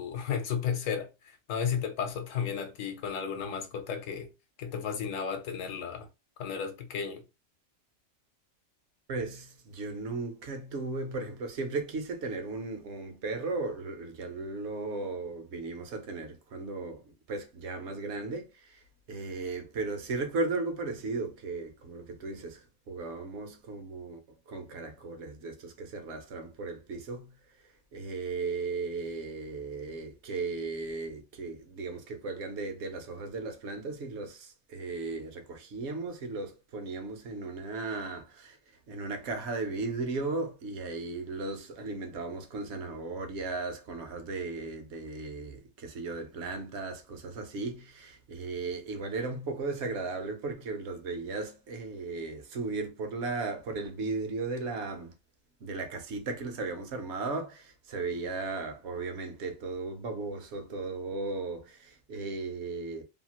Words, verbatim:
en su pecera. No sé si te pasó también a ti con alguna mascota que, que te fascinaba tenerla cuando eras pequeño. Pues yo nunca tuve, por ejemplo, siempre quise tener un, un perro, l- ya lo vinimos a tener cuando, pues ya más grande, eh, pero sí recuerdo algo parecido, que como lo que tú dices, jugábamos como con caracoles, de estos que se arrastran por el piso, eh, que, que digamos que cuelgan de, de las hojas de las plantas y los eh, recogíamos y los poníamos en una en una caja de vidrio y ahí los alimentábamos con zanahorias, con hojas de, de qué sé yo, de plantas, cosas así. Eh, igual era un poco desagradable porque los veías eh, subir por la, por el vidrio de la, de la casita que les habíamos armado. Se veía obviamente todo baboso, todo... eh,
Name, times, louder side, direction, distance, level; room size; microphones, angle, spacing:
voice 1, 0.0-4.3 4.6-6.1 6.4-7.2, left 7 dB, 75° left, 1.1 m, -33 dB
voice 2, 9.1-27.3 27.6-38.6 38.9-55.1 55.6-63.0, right 3 dB, 65° right, 0.9 m, -36 dB
2.8 x 2.4 x 2.8 m
omnidirectional pair, 1.3 m